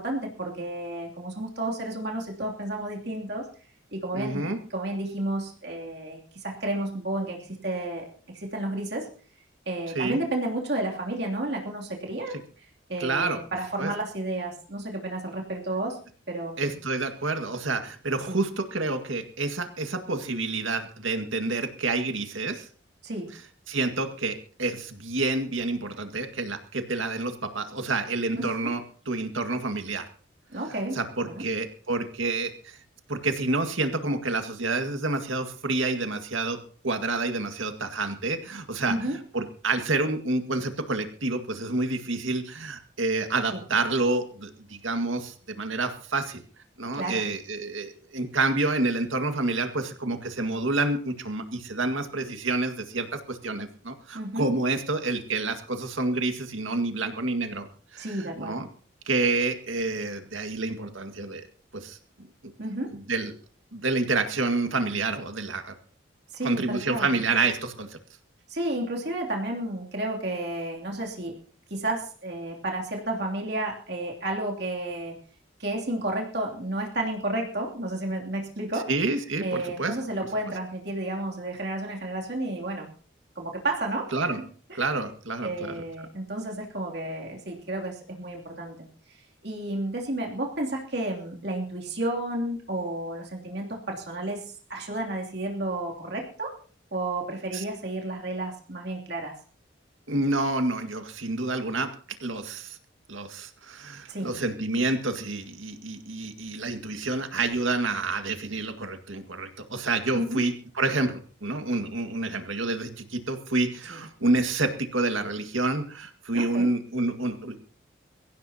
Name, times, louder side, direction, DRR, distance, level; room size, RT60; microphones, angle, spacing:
voice 1, 0.0-3.5 3.9-9.1 9.7-16.0 16.3-16.7 18.3-18.4 23.0-23.3 28.3-28.8 30.5-31.0 31.2-31.4 38.9-39.2 43.5-43.6 46.9-47.2 54.1-54.5 58.0-58.6 62.6-62.9 66.3-67.2 68.5-71.3 71.7-75.1 75.6-78.9 79.4-82.9 83.3-84.1 84.4-84.5 84.7-84.8 85.4-96.5 96.9-99.3 104.1-104.3 110.1-110.4 113.9-114.0 116.3-116.7, right 1 dB, 55° right, 0 dB, 2.9 m, -32 dB
voice 2, 4.1-4.6 9.9-10.2 13.0-13.4 13.8-13.9 16.6-22.7 23.7-30.1 30.9-32.8 33.1-39.1 39.3-46.4 46.8-57.7 57.9-58.7 59.1-61.4 61.7-62.5 63.1-63.3 63.7-65.7 66.4-68.0 78.9-79.9 84.1-84.4 84.7-85.8 97.5-97.6 100.1-101.9 102.2-102.8 103.1-117.6, right 3 dB, 80° right, 7 dB, 2.0 m, -28 dB
23.0 x 16.0 x 2.9 m, 0.43 s
head